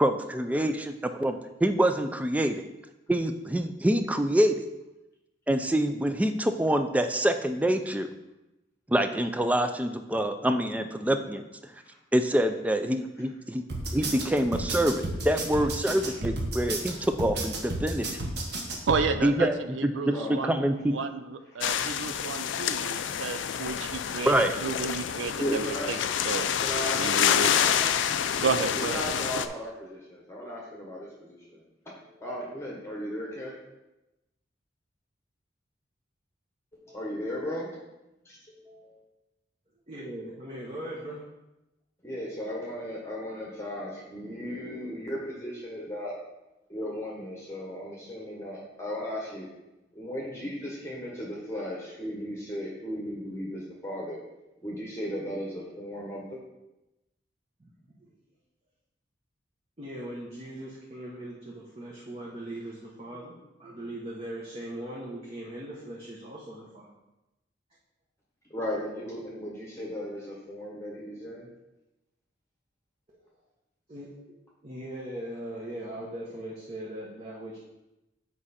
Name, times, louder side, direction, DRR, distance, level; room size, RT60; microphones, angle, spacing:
voice 1, 0.0-2.6 3.1-4.7 5.5-8.1 8.9-11.5 12.1-13.6 13.9-18.1 19.2-20.9 24.3-24.5, right 1 dB, 10° right, 8 dB, 0.4 m, -26 dB
sound 1, 13.7-19.0, right 2 dB, 60° right, 1.1 m, -32 dB
voice 2, 18.9-24.3 24.6-26.5 27.0-27.5 28.3-29.3, right 5 dB, 80° right, 9 dB, 0.5 m, -32 dB
sound 2, 21.6-29.5, left 8 dB, 80° left, 0.4 m, -28 dB
voice 3, 25.3-25.9 26.6-28.3 28.6-33.6 36.7-37.8 38.2-39.0 42.0-46.1 46.7-49.5 49.9-54.2 54.6-56.4 68.5-71.5, equal, 15° left, -4 dB, 1.0 m, -36 dB
voice 4, 39.9-41.2 57.6-57.7 58.0-58.1 59.8-66.9 73.9-74.4 74.6-77.6, right 1 dB, 30° right, -5 dB, 1.1 m, -39 dB
7.4 x 4.8 x 4.2 m, 0.97 s
head